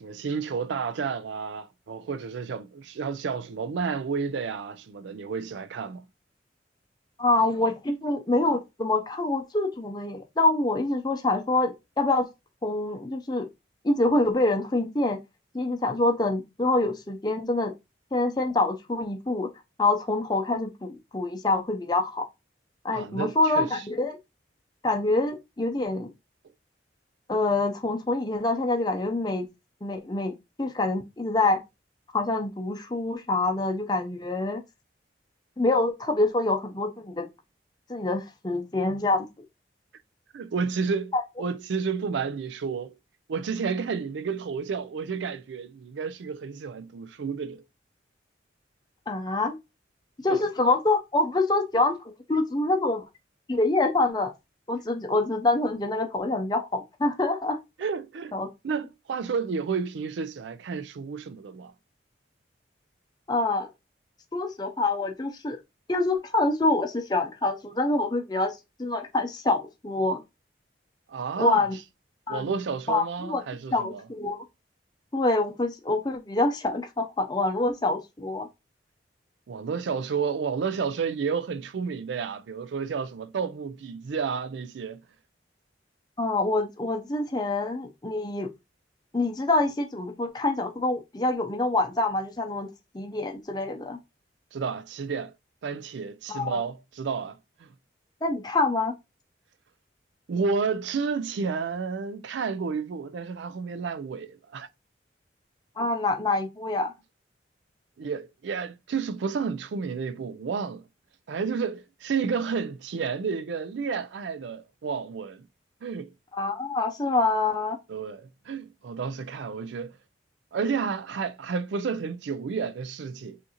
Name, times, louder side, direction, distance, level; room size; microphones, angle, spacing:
voice 1, 0.0-6.0 22.9-23.8 40.3-41.1 41.4-43.0 43.3-47.6 50.3-50.4 57.8-58.3 58.6-61.7 71.1-71.6 72.3-74.0 79.5-85.0 94.5-95.3 95.6-97.7 100.3-104.7 105.8-105.9 108.0-110.8 111.3-115.5 115.8-116.1 117.9-119.9 120.5-123.4, right 5 dB, 75° right, 0.4 m, -31 dB
voice 2, 7.2-12.3 12.6-13.5 13.8-15.2 15.5-17.7 18.1-19.5 19.8-22.2 22.8-24.2 24.8-26.1 27.3-29.5 29.8-31.6 32.1-34.6 35.6-37.3 37.9-39.3 41.1-41.2 49.1-49.6 50.2-52.0 52.3-53.0 53.5-54.3 54.7-57.6 58.3-58.5 63.3-63.7 64.3-65.6 65.9-70.2 71.4-71.8 72.3-72.5 72.9-73.4 73.7-74.4 75.1-78.5 86.2-88.5 89.1-92.7 92.9-94.0 96.3-96.6 98.2-98.9 105.8-106.9 116.3-117.8, left 2 dB, 20° left, 0.5 m, -26 dB
6.3 x 2.6 x 2.8 m
head